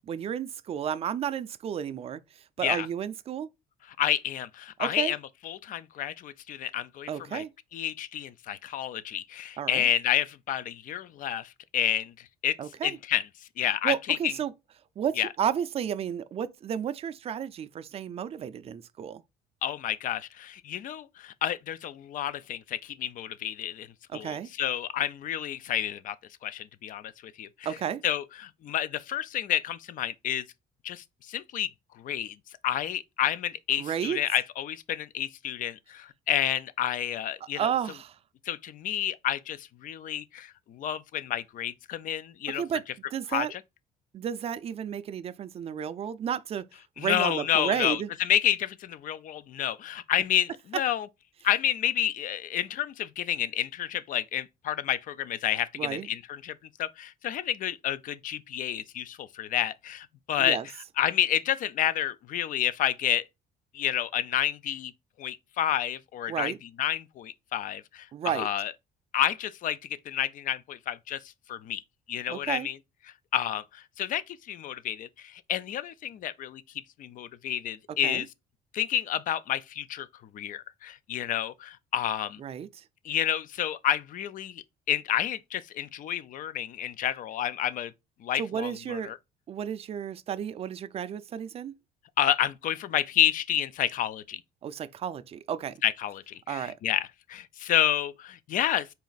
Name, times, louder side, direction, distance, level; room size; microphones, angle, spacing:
voice 1, 0.1-3.5 4.8-5.1 7.1-7.5 9.6-9.9 12.6-13.0 13.8-14.5 15.0-19.2 24.1-24.5 27.7-28.0 33.8-34.2 37.5-38.2 42.5-42.8 43.1-43.5 44.1-46.7 47.0-48.1 55.8-56.1 60.4-60.7 66.3-66.6 68.1-68.5 72.3-72.7 78.0-78.3 82.4-82.8 88.4-89.1 89.5-91.7 94.6-95.8 96.5-96.7, right 8 dB, 35° right, 0.4 m, -32 dB
voice 2, 4.0-5.2 5.4-7.4 7.7-12.1 12.4-12.6 12.8-13.2 13.6-14.3 15.2-15.3 19.6-23.9 24.1-26.2 26.4-27.7 28.0-30.4 30.8-31.7 32.0-32.3 32.6-37.7 38.5-42.6 43.3-43.6 47.0-51.1 51.4-60.6 61.0-63.2 63.7-64.9 65.2-66.5 66.8-68.7 69.1-69.8 70.1-71.2 71.5-71.8 72.1-72.8 73.3-76.6 77.0-78.3 78.7-80.1 80.3-82.4 83.0-87.9 88.2-89.2 92.2-94.4 95.8-98.9, left 11 dB, 50° left, 0.4 m, -30 dB
4.1 x 2.5 x 3.9 m
cardioid pair, 110°, 17 cm